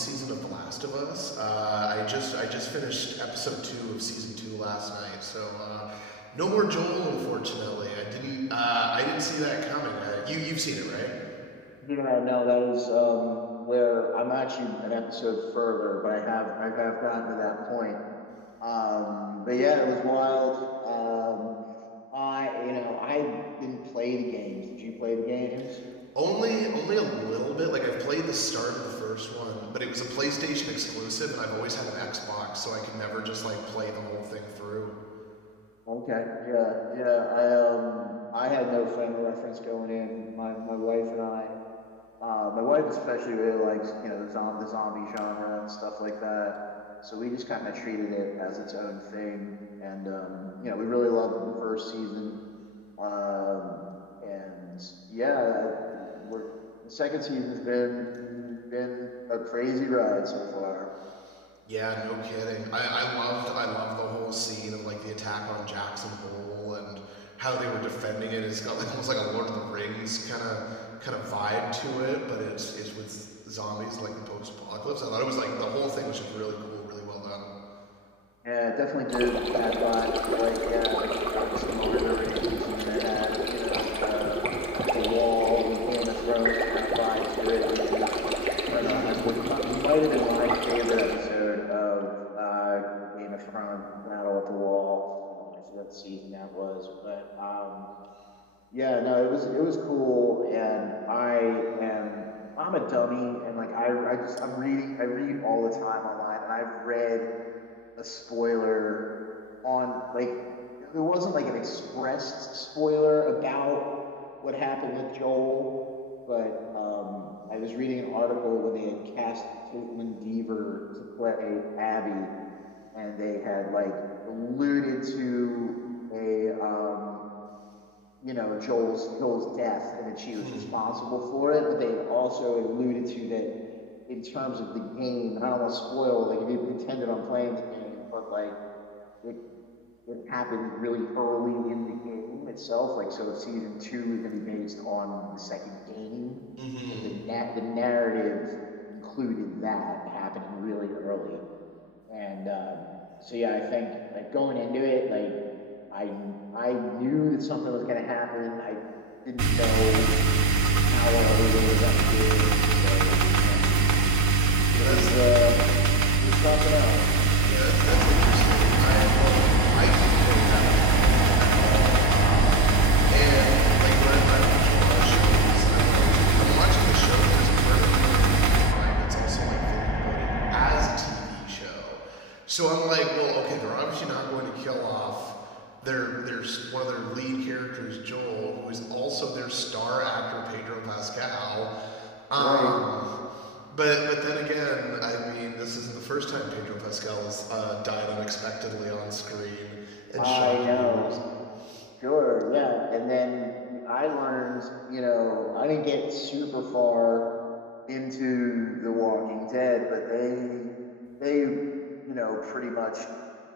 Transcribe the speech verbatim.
Season of The Last of Us. Uh, I just I just finished episode two of season two last night, so uh, no more Joel, unfortunately. I didn't uh, I didn't see that coming. Uh, you you've seen it, right? Yeah, no, that is um, where I'm actually an episode further, but I have I have gotten to that point. Um, but yeah, it was wild. Um, I you know I didn't play the games. Did you play the games? Only, only a little bit. Like, I've played the start of the first one, but it was a PlayStation exclusive, and I've always had an Xbox, so I could never just like play the whole thing through. Okay, yeah, yeah. I um, I had no frame of reference going in. My my wife and I, uh, my wife especially really likes you know the zombie, the zombie genre and stuff like that. So we just kind of treated it as its own thing, and um, you know we really loved the first season, um, and yeah. We're, the second season's been been a crazy ride so far. Yeah, no kidding. I, I loved I loved the whole scene of like the attack on Jackson Hole and how they were defending it. It's got like, almost like a Lord of the Rings kind of kind of vibe to it, but it's it's with zombies like the post-apocalypse. I thought it was like the whole thing was just really cool, really well done. Yeah, it definitely did that vibe. Like yeah, like some Lord of the Rings and they had you know uh, the wall. Thrown vibe to it. But, uh, it might have been my favorite episode of uh, Game of Thrones, Battle at the Wall. I forget what season that was, but um, yeah, no, it was it was cool, and I am I'm a dummy, and like I I just I'm reading I read all the time online, and I've read a spoiler on like there wasn't like an expressed spoiler about what happened with Joel. But um, I was reading an article when they had cast Caitlin Dever to play Abby, and they had like alluded to a, um, you know, Joel's Joel's death and that she was responsible for it. But they also alluded to that in terms of the game. And I don't want to spoil like if you intended on playing the game, but like it it happened really early in the game itself. Like so, season two is going to be based on the second game. Mm-hmm. The, na- the narrative included that happening really early, and um, so yeah, I think like going into it, like I I knew that something was going to happen. I didn't know how everything was up to. So yeah. it was uh, it was something else. Yeah, that's, that's interesting. I I didn't know that at all, and like when I watched the shows, I'm watching the show as a part of it. It's also like thinking about it as a T V show. So I'm like, well, okay, they're obviously not going to kill off their there's one of their lead characters, Joel, who is also their star actor, Pedro Pascal. Um, right. But but then again, I mean, this isn't the first time Pedro Pascal has uh, died unexpectedly on screen. And I know. Sure, yeah. And then I learned, you know, I didn't get super far into The Walking Dead, but they they you know pretty much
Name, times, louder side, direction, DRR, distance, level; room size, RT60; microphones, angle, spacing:
voice 1, 0.0-11.1 26.1-34.9 61.2-61.4 61.7-77.5 88.8-89.3 130.3-130.7 146.6-147.1 164.4-165.1 167.5-193.0 193.3-201.2 201.6-201.9, right 2 dB, 50° right, 1 dB, 1.3 m, -31 dB
voice 2, 11.8-18.0 18.6-20.5 20.8-21.5 22.1-25.8 35.9-41.5 42.2-46.6 47.0-49.5 49.8-52.4 53.0-53.8 54.2-56.5 56.8-60.9 78.4-84.4 84.9-88.1 88.7-92.9 93.1-95.0 95.3-97.9 98.7-102.2 102.6-107.3 108.0-109.0 109.6-110.4 110.8-113.8 114.4-115.7 116.3-119.4 119.7-120.8 121.2-122.3 122.9-124.0 124.3-125.8 126.1-127.2 128.2-133.5 134.1-138.5 139.2-139.4 140.1-146.4 146.9-148.4 148.9-151.4 152.1-152.9 153.2-155.3 155.9-158.8 159.2-160.1 160.9-163.8 164.7-165.6 166.2-167.1 192.4-192.7 200.2-201.2 202.0-207.3 207.9-210.7 211.2-211.6 212.1-213.1, left 3 dB, 30° left, 2 dB, 0.8 m, -28 dB
sound 1, 79.1-91.2, right 1 dB, 20° right, 0.8 m, -29 dB
sound 2, 159.4-178.7, right 4 dB, 80° right, 0.5 m, -22 dB
sound 3, 167.8-180.9, equal, 10° left, 1.4 m, -25 dB
7.8 x 5.3 x 5.7 m, 2.4 s
supercardioid pair, 45°, 29 cm